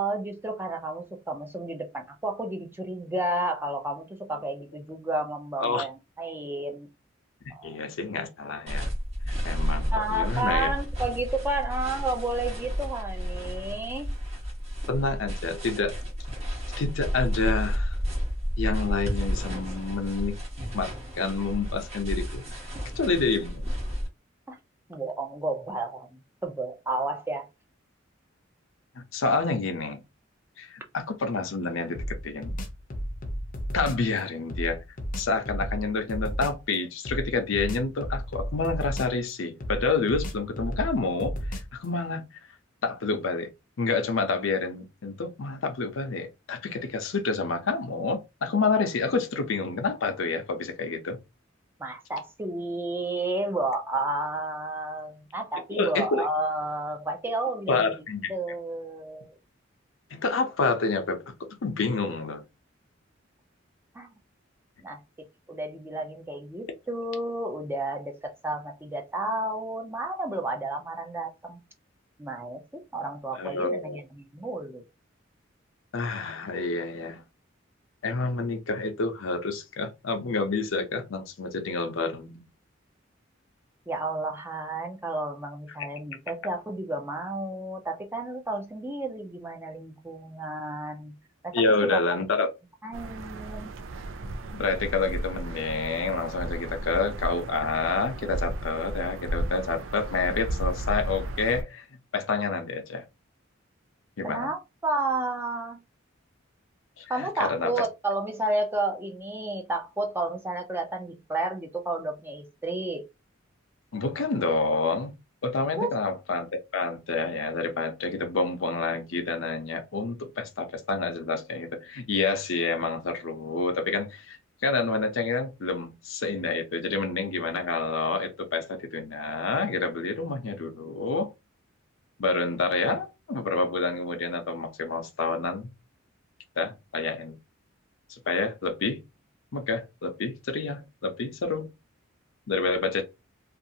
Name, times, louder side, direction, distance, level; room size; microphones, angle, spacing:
voice 1, 0.0-6.9 7.5-7.8 9.9-14.1 24.5-24.6 24.9-26.1 26.4-27.5 51.8-58.0 58.3-59.4 63.9-64.1 64.8-65.0 65.5-71.6 72.2-74.8 83.9-91.2 91.4-92.0 92.8-93.7 104.2-105.8 107.1-113.0 115.7-115.9, right 2 dB, 10° right, 0.5 m, -31 dB
voice 2, 7.4-8.9 9.3-10.7 14.9-16.0 16.8-18.0 18.6-20.4 20.7-22.4 23.0-23.6 29.0-30.0 30.6-32.6 33.7-34.8 35.2-42.2 42.8-43.5 43.8-51.2 55.7-56.3 57.7-58.3 60.1-62.4 73.3-74.0 75.9-77.2 78.0-82.4 91.5-92.5 94.5-101.8 102.1-103.0 104.2-104.5 107.0-107.8 113.9-115.1 115.4-124.4 124.6-131.3 132.2-135.7 136.6-137.4 138.1-139.0 139.5-141.7 142.5-143.0, left 4 dB, 85° left, 0.6 m, -28 dB
sound 1, 8.7-24.1, equal, 35° right, 1.0 m, -31 dB
sound 2, 31.9-34.1 34.5-36.6 37.0-39.3 39.6-41.8, equal, 45° left, 0.6 m, -33 dB
sound 3, 92.9-101.6, right 1 dB, 70° right, 0.4 m, -34 dB
2.5 x 2.4 x 2.7 m
head